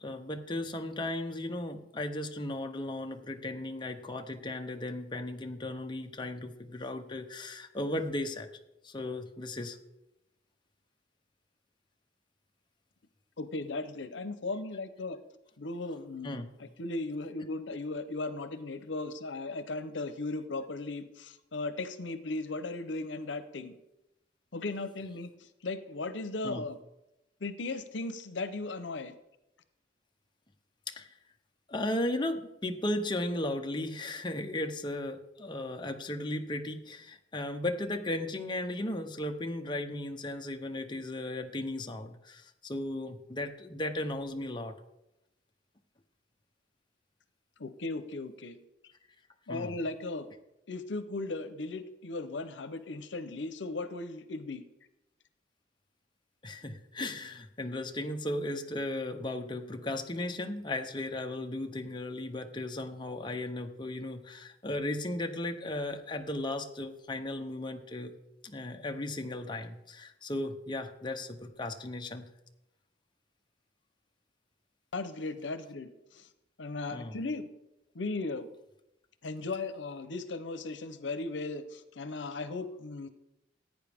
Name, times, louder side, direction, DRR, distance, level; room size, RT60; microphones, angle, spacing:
voice 1, 0.0-8.5 8.8-9.8 16.2-16.5 26.4-26.6 30.9-31.1 31.7-44.8 49.5-49.7 56.4-68.1 68.4-72.3 76.9-77.2, left 1 dB, 25° left, 4 dB, 0.8 m, -36 dB
voice 2, 13.4-15.2 15.6-23.7 24.5-26.8 27.4-29.1 47.6-48.6 49.5-50.3 50.7-54.6 74.9-76.3 76.6-77.5 77.9-78.5 79.2-83.1, left 3 dB, 85° left, 12 dB, 0.8 m, -37 dB
16.0 x 9.3 x 3.6 m, 0.89 s
head